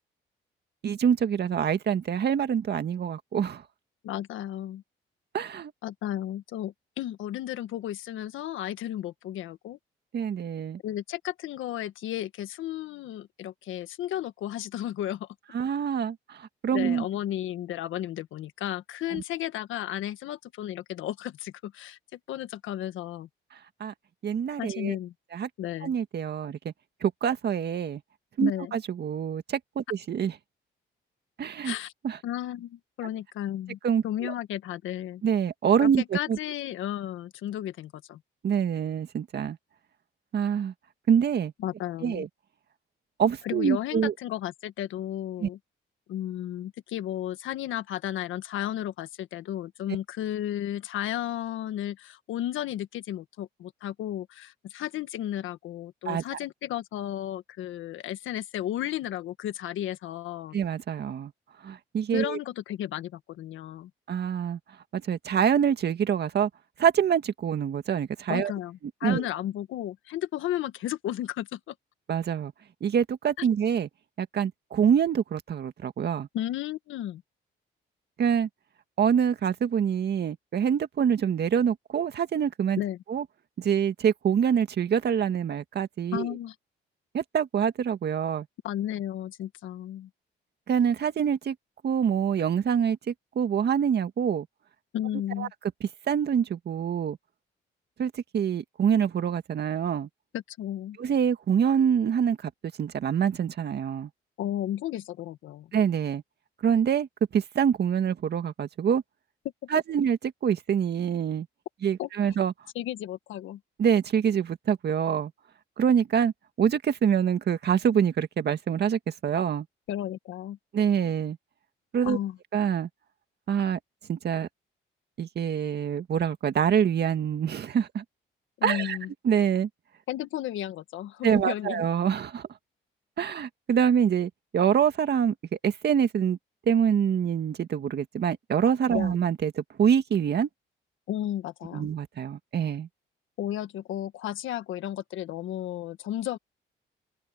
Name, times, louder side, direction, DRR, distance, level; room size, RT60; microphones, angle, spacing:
voice 1, 0.8-3.6 5.3-5.7 10.1-10.8 15.5-17.0 19.1-19.2 23.5-23.9 24.2-25.0 25.3-25.5 25.8-26.7 27.0-28.0 28.4-30.3 31.4-31.7 32.0-32.2 33.8-34.3 35.2-36.4 38.4-39.6 40.3-40.7 41.1-41.5 42.0-42.3 43.2-44.1 45.4-45.5 56.1-56.4 60.5-61.3 61.6-62.4 64.1-64.6 64.9-66.5 66.8-68.5 69.0-69.3 72.1-72.5 72.8-73.9 74.2-76.3 78.2-78.5 79.0-82.8 83.1-83.2 83.6-86.3 87.1-88.5 90.7-91.6 91.8-94.5 95.4-95.5 95.8-97.2 98.0-100.1 101.0-102.5 102.8-104.1 105.7-106.2 106.6-107.1 107.3-109.0 109.7-111.5 111.8-112.5 113.8-115.3 115.8-116.3 116.6-119.7 120.7-121.4 121.9-122.2 122.5-122.9 123.5-123.8 124.1-124.5 125.2-128.0 128.6-129.0 129.2-129.7 131.2-132.5 133.2-136.4 136.7-140.5 141.7-142.9, right 8 dB, 55° right, 1.9 m, -25 dB
voice 2, 4.0-4.8 5.8-9.8 10.8-15.3 16.7-23.3 24.6-25.1 25.6-25.9 28.4-28.7 31.6-31.9 32.2-33.8 34.0-35.2 35.8-38.2 41.6-42.3 43.4-45.6 46.1-60.6 62.1-63.9 68.3-71.7 73.4-73.5 76.3-77.2 82.8-83.0 86.1-86.5 88.6-90.1 94.9-95.5 100.3-101.0 104.4-105.7 109.6-109.7 112.0-112.1 112.7-113.6 119.9-120.6 122.0-122.4 128.6-129.1 130.1-131.8 138.9-139.2 141.1-141.9 143.4-146.4, left 12 dB, 80° left, 1.6 m, -33 dB
open air
cardioid pair, 90°, 20 cm